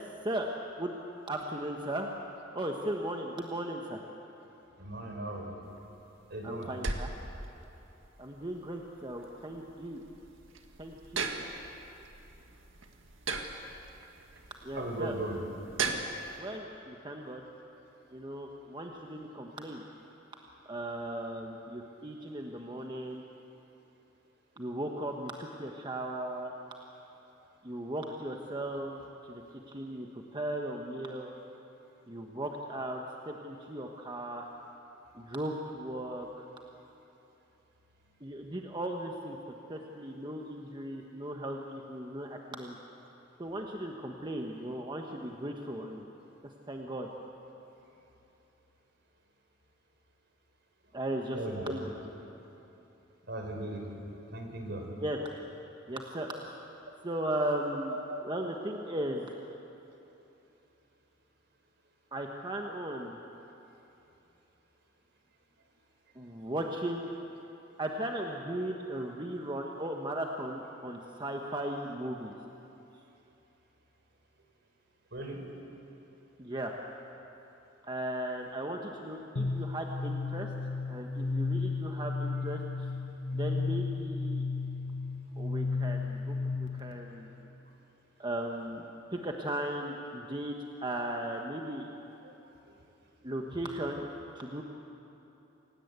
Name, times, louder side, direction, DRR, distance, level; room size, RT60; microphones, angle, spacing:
voice 1, 1.3-2.1 2.5-4.0 6.4-7.1 8.2-10.0 10.8-11.3 14.6-15.2 16.3-17.4 18.1-19.8 20.7-23.2 24.6-26.5 27.6-31.3 32.1-34.5 35.1-36.5 38.2-39.4 39.7-42.8 43.4-46.1 46.4-47.1 50.9-52.1 55.0-55.2 55.9-56.6 57.0-58.0 58.2-59.3 62.1-63.2 66.1-67.1 67.8-72.3 76.4-76.7 77.9-80.5 80.9-82.6 83.3-84.4 85.4-87.3 88.2-88.8 89.1-90.6 90.8-91.9 93.2-94.0 94.3-94.6, right 1 dB, 25° right, 1 dB, 1.3 m, -37 dB
voice 2, 4.8-5.5 6.3-6.7 14.7-15.4 51.3-51.7 53.3-53.8 54.3-54.9 57.9-58.2 75.1-75.4 92.2-92.3 93.5-93.6, right 1 dB, 60° right, 2 dB, 4.4 m, -37 dB
sound 1, 5.6-16.4, right 4 dB, 85° right, 1.9 m, -39 dB
sound 2, 79.4-86.9, left 4 dB, 70° left, 1.3 m, -33 dB
27.5 x 17.5 x 8.2 m, 3.0 s
head